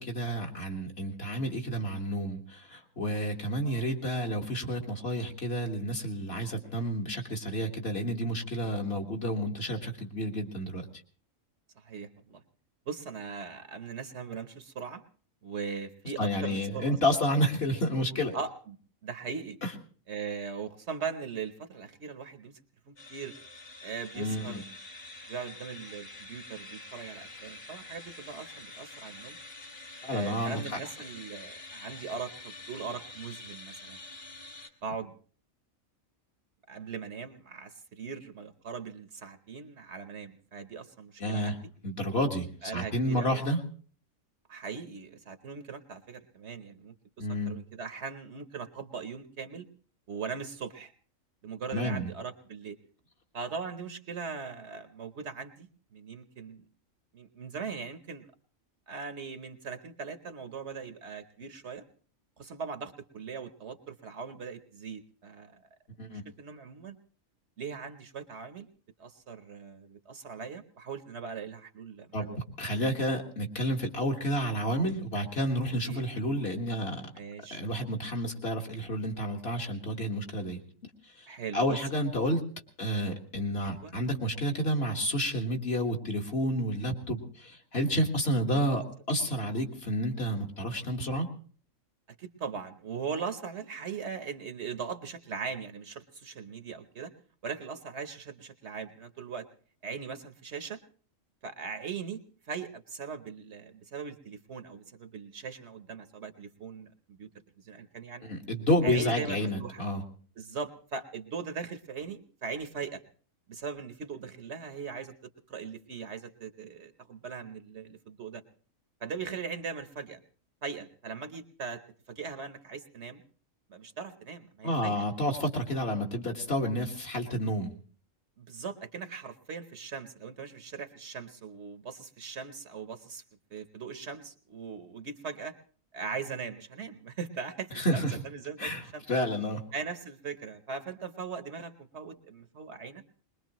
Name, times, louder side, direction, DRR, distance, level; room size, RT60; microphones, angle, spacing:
voice 1, 0.0-10.9 16.2-18.3 19.6-19.7 24.2-24.6 30.0-30.8 41.2-41.5 41.8-43.6 47.2-47.5 51.7-52.1 66.0-66.2 72.1-72.3 72.6-77.1 77.5-80.6 81.2-81.3 81.5-82.4 82.8-91.3 108.2-110.0 124.6-127.7 137.8-138.2 138.6-139.6, equal, 50° left, 2 dB, 1.8 m, -30 dB
voice 2, 11.8-12.4 12.9-15.0 15.4-17.2 18.3-18.8 19.0-19.6 20.1-22.6 22.9-23.3 23.8-24.6 25.3-29.4 30.1-34.0 34.8-35.2 36.7-41.7 42.6-43.4 44.5-49.7 50.1-50.9 51.4-52.8 53.3-56.6 57.1-58.3 58.9-61.8 62.4-65.6 66.0-67.0 67.6-68.7 69.0-72.4 75.8-76.0 77.2-77.6 81.3-81.8 83.6-83.9 92.2-97.1 97.4-99.5 99.8-100.8 101.4-102.2 102.4-107.3 107.6-108.3 108.8-109.8 110.4-113.0 113.5-115.1 115.5-118.4 119.0-120.2 120.6-121.8 122.1-123.2 123.7-125.0 128.4-133.2 133.5-135.5 135.9-139.0 139.7-143.0, right 5 dB, 55° right, 9 dB, 1.1 m, -40 dB
Swarm Drone, 23.0-34.7, left 2 dB, 35° left, 1.5 m, -47 dB
22.0 x 21.0 x 3.0 m, 0.43 s
omnidirectional pair, 1.4 m